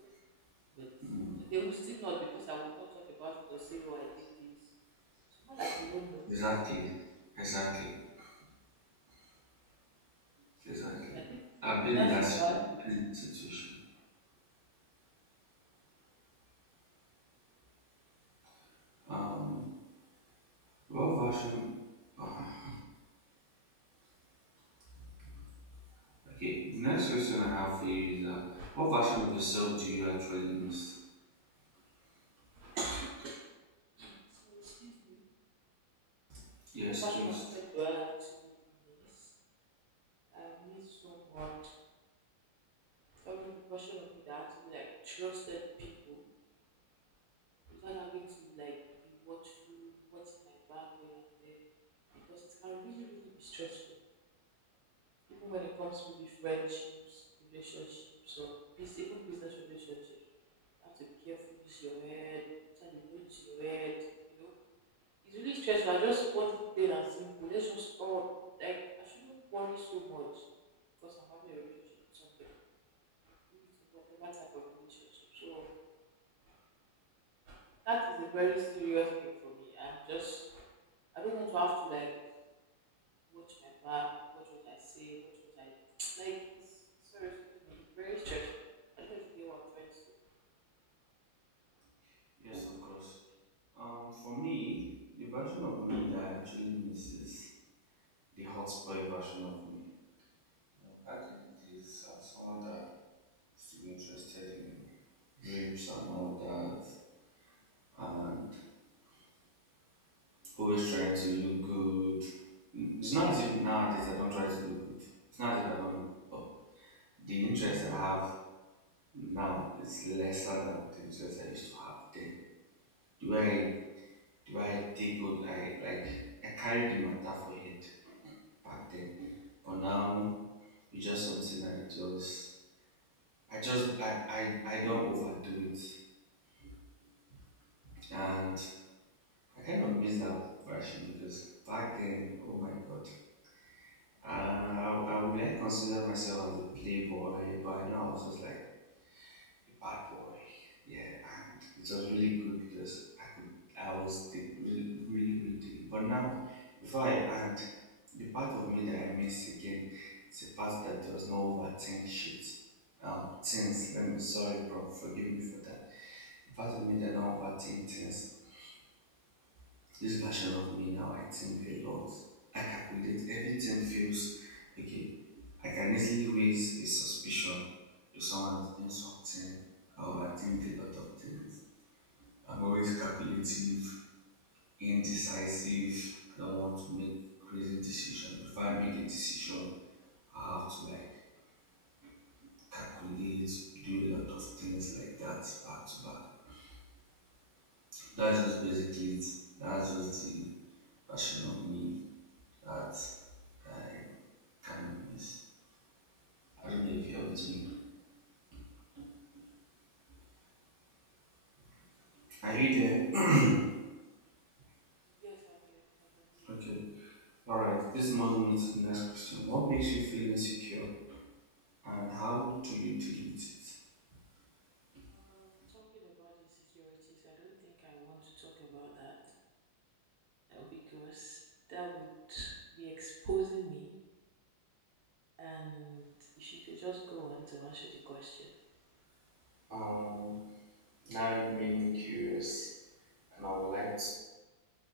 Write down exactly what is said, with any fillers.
But they will still know because I will not talk about it or say, oh, I did this. It's more like you don't know. Exactly. Exactly. Exactly. I think I've been in that that is situ- why situation. Um, what version? Okay, the next question I have for you is uh, what version of yourself do you actually miss? so excuse me. What Yes, version of please. myself do I actually miss? I miss someone, probably the version of me that actually like trusted people without having to like be watchful, watching my back here and there, because it can really, really be stressful. Even when it comes to maybe friendships, relationships, or bus- even business relationships, you have to be careful, use your head, sometimes you don't use your head, you know. It's really stressful. I just want it plain and simple. Let's just stop. Like, I shouldn't worry so much because I'm having a relationship with somebody, be it in whatever type of relationship. So that is a very serious thing for me. And just, I don't want to have to like watch my back, watch what I say, watch what I like. It's sorry, excuse me. It's very stressful. I don't know if you get what I'm trying to say. Yes, of course. Um, for me, the version of me that I actually miss is the hot boy version of me. You know, back in the days, I was someone that used to be interested in rapes and all that, and always trying to look good. It's not as if nowadays I don't try to look good. It's not as if I don't, but the interest I have now is lesser than the interest I used to have then. The way I, the way I take good, I like I carry the matter for head back then, but now it's just something I just I just I I, I don't overdo it, and I kind of miss that version because back then, oh my god, uh, I, I would like consider myself as a playboy, but I know I was just like a bad boy, yeah, and it was really good because I could I was the, really really really dig it. But now, before I and the part of me that I miss again, it's a part that does not overthink shit. Um, things. Let me sorry, bro. Forgive me for that. The part of me that don't overthink things. This version of me now, I think a lot. I calculate everything feels okay. I can easily raise a suspicion if someone is doing something. I overthink a lot of things. I'm always calculative, indecisive. I don't want to make crazy decisions. If I make a decision, I have to like calculate, do a lot of things like that back to back. That's just basically it. That's just the version of me that I kind of miss. I don't know if you're with me. Are you there? Yes, I'm here. I can hear you. Okay. All right. This moves me to the next question. What makes you feel insecure, and how do you deal with it? Um, talking about insecurities, I don't think I want to talk about that uh, because that would be exposing me. And if you could just go on to answer the question. Um, Now you made me curious, and I would like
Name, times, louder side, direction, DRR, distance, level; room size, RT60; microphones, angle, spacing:
voice 1, 1.0-1.4 5.6-5.8 6.3-7.0 7.3-8.3 10.6-11.3 11.6-12.6 12.8-13.8 19.0-19.8 20.9-21.7 22.2-22.8 25.2-25.4 26.2-30.9 36.3-36.4 36.7-37.4 92.4-93.2 93.8-97.5 98.4-99.8 100.8-102.9 103.7-104.8 105.4-106.9 107.9-108.6 110.5-112.3 112.7-115.0 115.3-116.0 116.3-116.5 116.8-118.4 119.1-122.3 123.2-123.7 124.5-128.3 128.6-129.3 129.6-130.3 130.9-132.5 133.5-136.0 136.6-136.7 137.8-138.7 139.5-143.1 143.6-143.9 144.2-148.6 149.0-149.4 149.8-153.5 153.7-157.7 158.1-162.5 163.0-168.8 169.9-172.2 172.5-175.1 175.3-177.6 178.1-179.6 180.0-181.6 182.2-184.0 184.8-189.7 190.3-191.1 192.7-196.8 197.9-200.5 201.1-202.0 202.6-203.1 203.6-204.1 204.6-205.4 206.6-207.8 208.5-208.6 208.9-209.1 209.3-209.4 212.3-213.7 216.4-217.2 217.5-221.2 221.8-223.7 239.7-240.4 241.0-242.7 243.3-244.1, equal, 25° right, -9 dB, 0.4 m, -36 dB
voice 2, 1.5-4.1 4.4-4.5 5.4-6.2 11.1-11.4 11.9-12.5 28.5-28.7 30.6-30.7 32.6-33.4 34.0-34.1 34.5-35.2 37.0-38.5 39.0-39.1 40.3-41.7 43.2-46.2 47.7-48.7 49.0-50.2 50.5-51.2 51.4-51.5 52.1-53.8 55.3-57.2 57.5-60.0 60.8-61.4 61.6-62.4 62.8-63.9 64.4-64.5 65.2-66.5 66.8-68.2 68.6-70.4 71.0-71.7 72.4-72.5 74.2-74.6 75.3-75.7 77.5-77.6 77.9-80.6 81.1-82.1 83.3-84.1 84.3-85.3 85.6-85.7 86.0-86.4 87.1-87.4 87.7-88.5 89.0-90.0 215.2-215.8 225.1-225.4 225.7-226.3 226.8-227.0 227.2-229.1 230.5-231.4 231.7-233.9 235.4-236.1 236.4-238.5, right 3 dB, 80° right, -3 dB, 1.4 m, -40 dB
3.6 x 2.9 x 2.5 m, 1.2 s
omnidirectional pair, 2.3 m